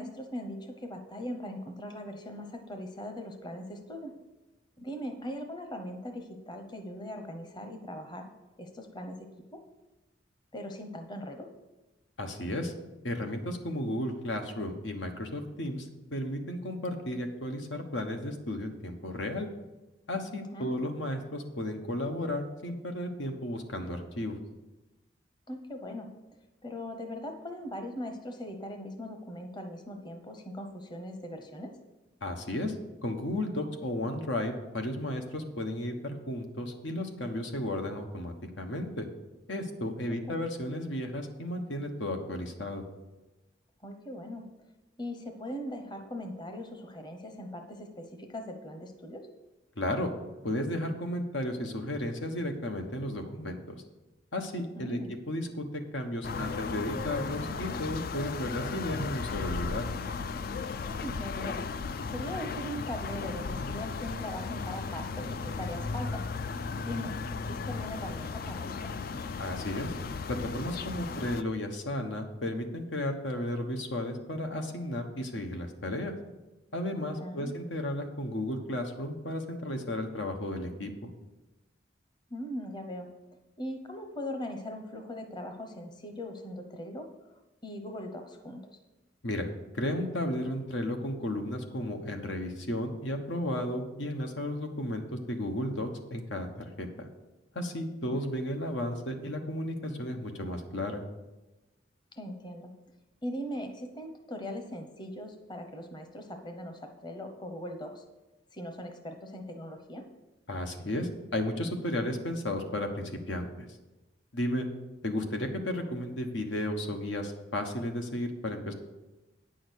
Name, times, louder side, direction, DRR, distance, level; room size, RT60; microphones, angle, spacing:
voice 1, 0.0-4.1 4.8-8.3 8.6-9.6 10.5-11.5 20.5-20.8 25.5-26.1 26.6-31.7 40.3-40.4 43.8-44.4 45.0-49.3 54.7-55.1 60.8-61.6 62.1-66.3 66.8-67.2 67.4-68.9 77.2-77.5 82.3-83.1 83.6-87.3 87.6-88.8 98.0-98.2 102.1-102.7 103.2-108.0 108.5-110.0, left 1 dB, 25° left, 5 dB, 0.8 m, -40 dB
voice 2, 12.2-12.7 13.0-19.5 20.1-24.4 32.2-32.7 33.0-39.1 39.5-42.8 49.8-50.1 50.4-53.8 54.3-55.0 55.3-59.9 69.4-69.9 70.3-76.1 76.7-80.9 89.2-89.5 89.7-97.1 97.5-101.0 110.5-113.5 114.3-114.7 115.0-118.7, left 1 dB, 85° left, 4 dB, 1.2 m, -34 dB
sound 1, 56.2-71.4, left 4 dB, 50° left, 0.4 m, -36 dB
9.3 x 6.3 x 6.4 m, 1.1 s
head